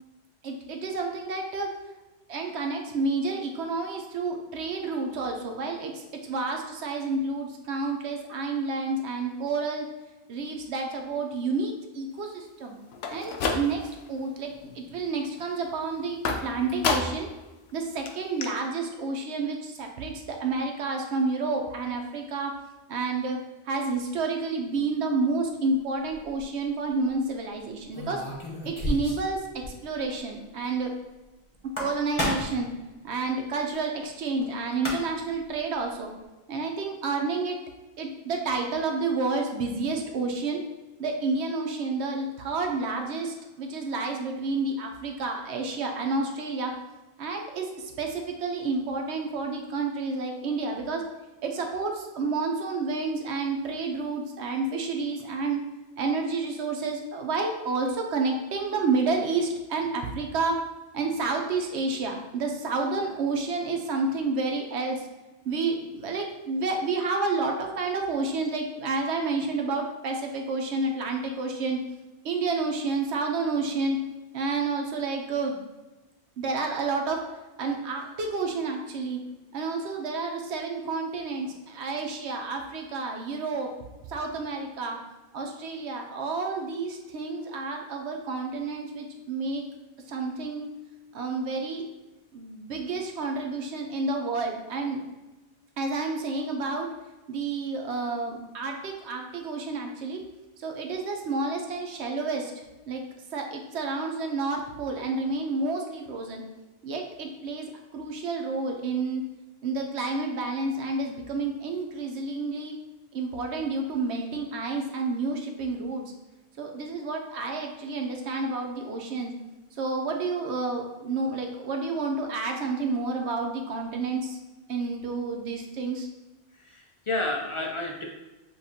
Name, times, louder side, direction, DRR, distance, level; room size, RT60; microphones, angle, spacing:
voice 1, 0.4-1.7 2.3-9.9 10.3-12.7 13.1-13.8 14.1-17.3 17.7-22.5 22.9-23.4 23.7-28.2 28.6-29.4 29.8-30.9 31.8-32.7 33.0-36.1 36.5-37.6 38.0-40.6 41.0-46.7 47.2-51.0 51.4-55.6 56.0-60.6 60.9-65.1 65.4-71.8 72.2-74.0 74.3-75.6 76.4-77.2 77.6-79.2 79.5-83.7 84.1-85.0 85.3-89.6 90.1-90.7 91.1-91.8 92.3-95.0 95.8-96.9 97.3-100.2 100.6-102.5 102.9-103.0 103.3-106.4 106.8-109.2 109.6-112.8 113.1-116.0 116.6-119.3 119.8-124.4 124.7-126.1, right 3 dB, 80° right, 2 dB, 1.0 m, -30 dB
sound 1, 12.9-14.1 14.5-15.0 16.2-17.4 17.7-17.8 18.1-18.2 18.4-18.5, left 4 dB, 70° left, 0.8 m, -29 dB
sound 2, 26.1-26.4 27.9-29.3 29.6-29.7 30.0-30.1 31.5-32.7 34.4-34.5 34.7-35.3, left 1 dB, 30° left, 0.9 m, -31 dB
voice 2, 126.6-128.1, left 2 dB, 55° left, 0 dB, 0.3 m, -31 dB
6.9 x 2.4 x 2.7 m, 1.1 s
omnidirectional pair, 1.1 m